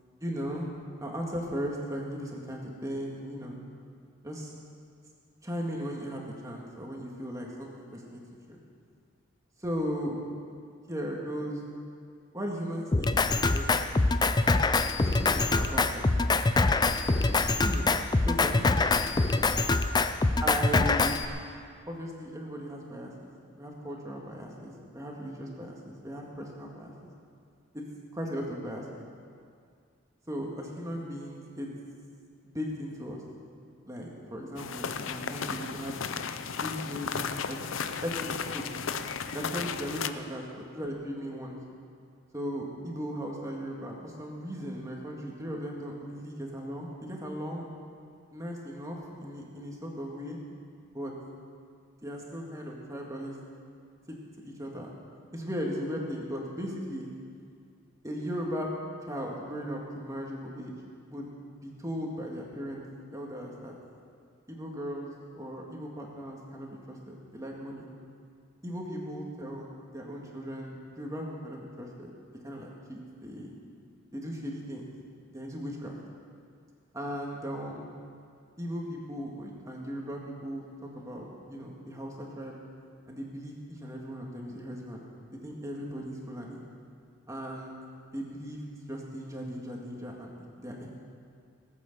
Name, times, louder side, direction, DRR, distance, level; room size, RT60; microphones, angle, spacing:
voice 1, 0.2-0.7 1.0-3.5 4.2-4.5 5.4-8.2 8.5-8.6 9.6-10.2 10.9-11.6 12.3-14.0 15.0-16.1 17.6-17.9 18.3-18.7 20.4-21.2 21.9-27.1 27.7-27.8 28.1-28.9 30.3-31.7 32.4-33.2 33.9-36.0 36.6-37.6 38.0-38.6 39.3-41.6 42.3-47.7 48.3-50.4 50.9-51.1 52.0-53.4 54.1-54.9 55.3-57.1 58.0-58.7 59.1-60.7 61.1-61.3 61.6-62.9 63.1-63.7 64.5-67.8 68.6-72.1 72.4-73.5 74.1-74.9 75.3-76.0 76.9-77.9 78.6-82.6 83.1-85.1 85.4-86.6 87.3-87.7 88.1-90.9, equal, 15° right, -1 dB, 2.0 m, -37 dB
Drum kit, 12.9-21.3, left 3 dB, 20° left, 0.4 m, -24 dB
sound 1, 34.6-40.1, left 6 dB, 70° left, 0.6 m, -34 dB
19.5 x 8.5 x 6.8 m, 2.2 s
head